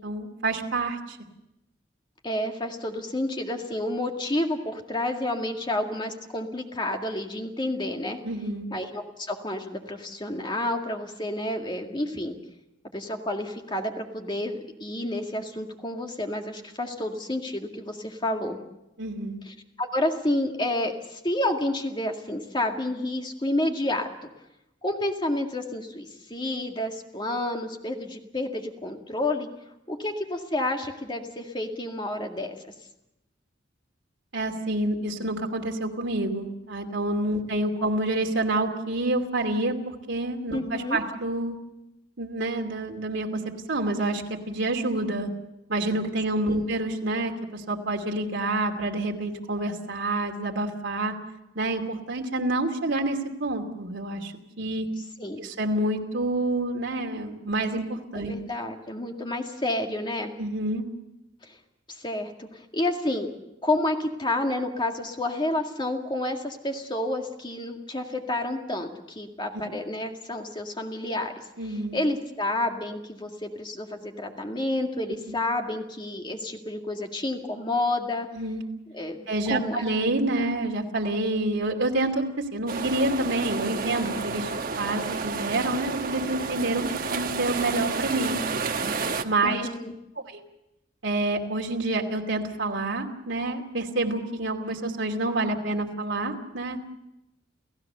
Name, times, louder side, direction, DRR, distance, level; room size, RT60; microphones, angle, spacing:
voice 1, 0.0-1.2 8.2-8.7 19.0-19.4 34.3-41.5 42.2-43.3 43.7-45.3 45.7-51.1 51.5-54.3 54.6-54.9 55.4-58.3 60.4-60.9 71.6-72.0 75.3-75.4 78.3-78.6 79.3-84.5 84.8-88.4 89.2-89.7 90.3-90.4 91.0-96.8, right 2 dB, 75° right, 1 dB, 2.7 m, -28 dB
voice 2, 2.2-8.2 8.7-12.4 12.9-18.6 19.5-24.1 24.8-29.5 29.9-32.6 40.5-41.0 46.5-46.7 55.2-55.4 58.1-60.3 61.4-61.5 61.9-63.3 63.6-71.3 71.9-78.3 78.9-79.8 89.4-89.9, left 1 dB, 25° left, 3 dB, 2.1 m, -30 dB
sound 1, 82.7-89.2, right 4 dB, 50° right, 1.2 m, -30 dB
29.5 x 16.0 x 6.8 m, 0.89 s
head